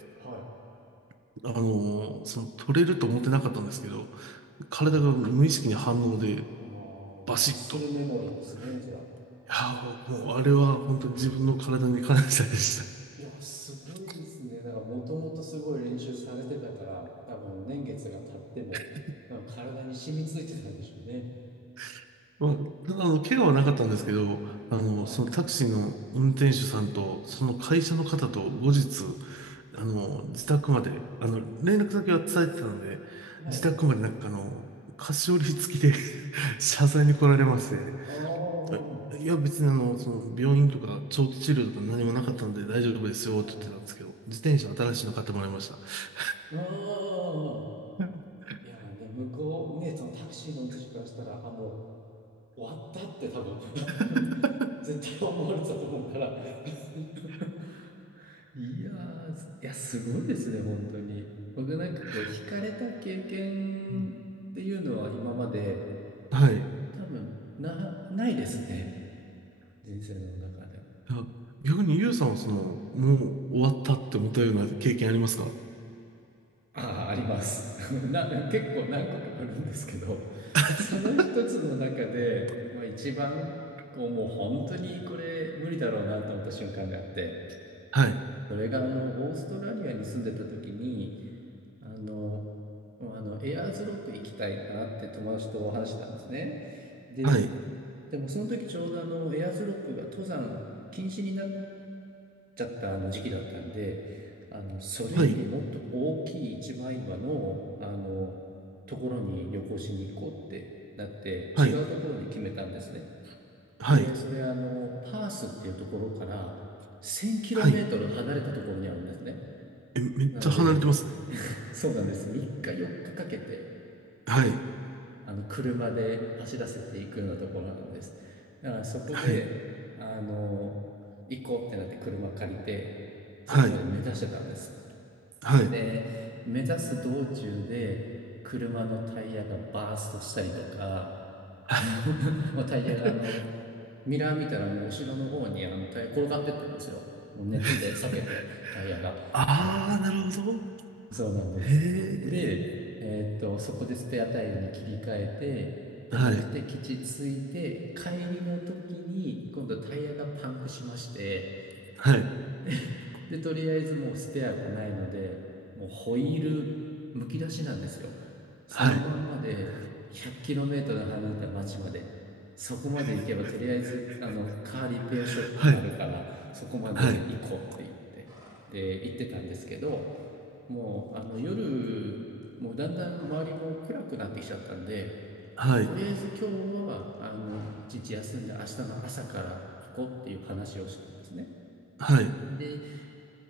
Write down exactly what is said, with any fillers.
はい。あの、その取れると思ってなかったんですけど、体が無意識に反応でバああ、マッシッと。スルメモリーですね、じゃあ。いや、もうあれは本当に自分の体に感謝でした。いや、すごいですね。だからもともとすごい練習されてたから、多分年月が経っても、なんか体に染みついてたんでしょうね。まあ、ただあの、怪我はなかったんですけど、あの、そのタクシーの運転手さんと、その会社の方と後日、あの、自宅まで、あの、連絡先は伝えてたので、はい。自宅までなんかあの、菓子折り付きで謝罪に来られまして、ああ、いや別にあの、その病院とか長期治療とか何もなかったんで大丈夫ですよって言ってたんですけど、自転車新しいの買ってもらいました。ああ。いやね、向こう、ね、そのタクシーの運転手からしたら、あ、もう終わったって多分絶対思われてたと思うから。いやー、いや、すごいですね、本当に。僕なんかこう、惹かれた経験っていうのは今まではい。多分な、ないですね。人生の中で。いや逆にユウさんはその、もう終わったって思ったような経験ありますか？ああ、あります。な、結構何個かあるんですけど、その一つの中で、まあ、一番、こう、もう本当にこれ無理だろうなと思った瞬間があって、はい。それがあの、オーストラリアに住んでた時に、あの、あのエアーズロック行きたいなって友達と話したんですね。で、はい。でもその時ちょうどあのエアーズロックが登山禁止になっちゃったあの時期だったんで、あのそれはい。よりもっと大きい一枚岩のあのところに旅行しに行こうってなってはい。違うところに決めたんですね。はい。でそれあのパースっていうところから はい。せんキロメートル 離れたところにあるんですね。え、めっちゃ離れなんでてますね。そうなんです。みっかよっかかけてはい。あの車で走らせていくようなところなんです。だからそこはい。であの行こうってなって車借りてそこはい。まで目指してたんです。はい。で目指す道中で車のタイヤがバーストしたりとか、あのもうタイヤがあのミラー見たらもう後ろの方にあのタイヤ転がってったんですよ。もう熱で裂けてタイヤが。あー、なるほど。そうなんでへす。で、えーっと、そこでスペアタイヤに切り替えて、で、はい。目的地着いて、帰りの時に、今度タイヤがパンクしまして、はい。で、とりあえずもうスペアがないので、もうホイールむき出しなんですよ。そはい。のまんまでひゃくキロメートル離れた町まで、そこまで行けばとりあえずあのカーリペアショップはい。があるからそこまはい。で行こうって言ってで行ってたんですけど、もうあの夜もうだんだん周りも暗くなってきちゃったんで、はい。とりあえず今日はあの一日休んで明日の朝から行こうっていう話をしたんですね。はい。で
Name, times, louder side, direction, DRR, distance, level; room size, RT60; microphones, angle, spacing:
voice 1, 0.2-0.5 4.8-5.0 6.6-9.1 11.1-11.5 13.1-18.9 19.3-21.3 25.0-25.2 33.4-33.7 37.5-37.7 38.1-39.0 43.4-43.7 46.5-47.6 48.6-51.8 52.6-54.3 54.9-57.9 58.2-59.4 59.6-61.3 61.6-64.2 64.5-65.8 67.0-67.3 67.6-68.9 69.8-70.8 76.7-80.6 80.9-83.6 83.9-87.4 88.5-91.1 91.8-92.4 93.0-97.4 98.1-100.6 100.9-101.5 102.6-108.4 108.9-110.7 111.0-113.3 113.9-116.5 117.0-119.4 120.3-120.8 121.3-123.7 125.2-129.5 129.9-130.8 131.3-132.9 133.5-134.7 135.7-138.0 138.4-141.1 141.7-143.4 144.1-147.0 147.3-148.4 148.7-149.8 151.1-151.7 152.2-152.6 153.0-155.7 156.1-161.7 162.6-162.9 163.3-165.4 165.7-166.7 167.1-168.3 168.7-169.7 170.1-172.1 172.6-178.2 178.7-180.1 180.7-182.2 182.6-185.1 185.7-189.6 189.9-191.5 192.5-193.1, equal, 40° right, 2 dB, 2.2 m, -33 dB
voice 2, 1.4-4.4 4.7-6.5 7.3-7.8 9.5-12.9 21.8-22.0 22.4-34.7 35.0-38.2 38.7-38.8 39.1-46.3 48.0-48.6 54.0-54.7 62.0-62.3 63.9-64.0 66.3-66.7 71.1-71.3 71.6-75.5 80.5-81.3 87.9-88.2 97.2-97.5 105.2-105.3 111.6-111.8 113.8-114.1 117.5-117.8 119.9-121.1 124.3-124.6 129.1-129.4 133.5-133.8 135.4-135.7 141.7-141.9 143.0-143.4 147.5-148.0 148.3-148.9 149.3-150.6 151.7-152.6 156.1-156.4 162.0-162.3 168.7-169.0 175.2-175.8 177.0-177.2 185.6-185.9 192.0-192.3, right 3 dB, 80° right, 11 dB, 1.0 m, -26 dB
sound 1, 178.2-179.0 179.3-180.2 180.4-180.6 180.9-183.7 184.0-185.1 185.3-187.9, equal, 15° right, 2.6 m, -54 dB
26.0 x 15.0 x 8.7 m, 2.7 s
head